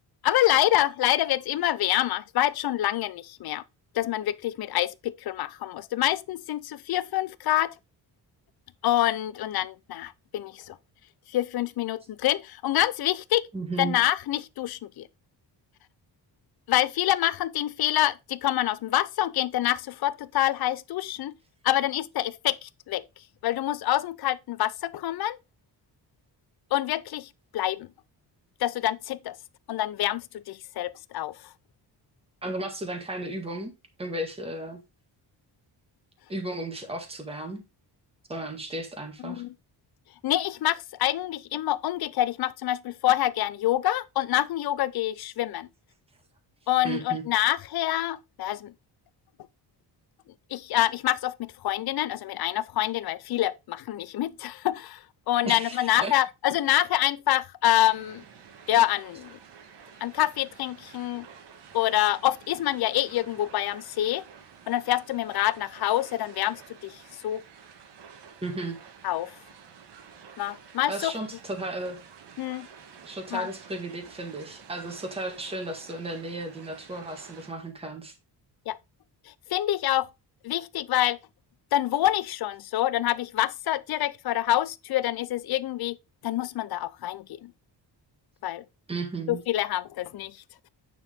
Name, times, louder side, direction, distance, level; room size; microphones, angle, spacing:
voice 1, 0.2-3.6 3.9-7.8 8.8-10.8 11.3-13.5 13.8-15.1 16.7-21.3 21.6-23.0 23.4-25.4 26.7-27.9 28.6-29.4 29.7-31.4 39.2-39.5 40.2-45.7 46.7-48.7 50.5-58.2 58.7-59.4 60.0-61.3 61.7-64.2 64.7-67.4 69.0-69.4 70.4-71.1 72.4-72.7 73.3-73.5 78.7-78.8 79.3-80.1 80.4-81.2 81.7-86.0 86.2-87.5 88.4-88.6 89.3-90.4, left 13 dB, 60° left, 0.6 m, -26 dB
voice 2, 13.5-14.0 32.4-33.7 34.0-34.8 36.3-37.6 38.3-39.4 46.8-47.2 55.4-56.1 68.4-68.8 70.9-72.0 73.0-78.1 88.9-89.4, right 2 dB, 15° right, 1.8 m, -34 dB
sound 1, 57.6-77.5, right 7 dB, 70° right, 1.6 m, -50 dB
9.1 x 4.7 x 3.6 m
wide cardioid pair, 155°, 42 cm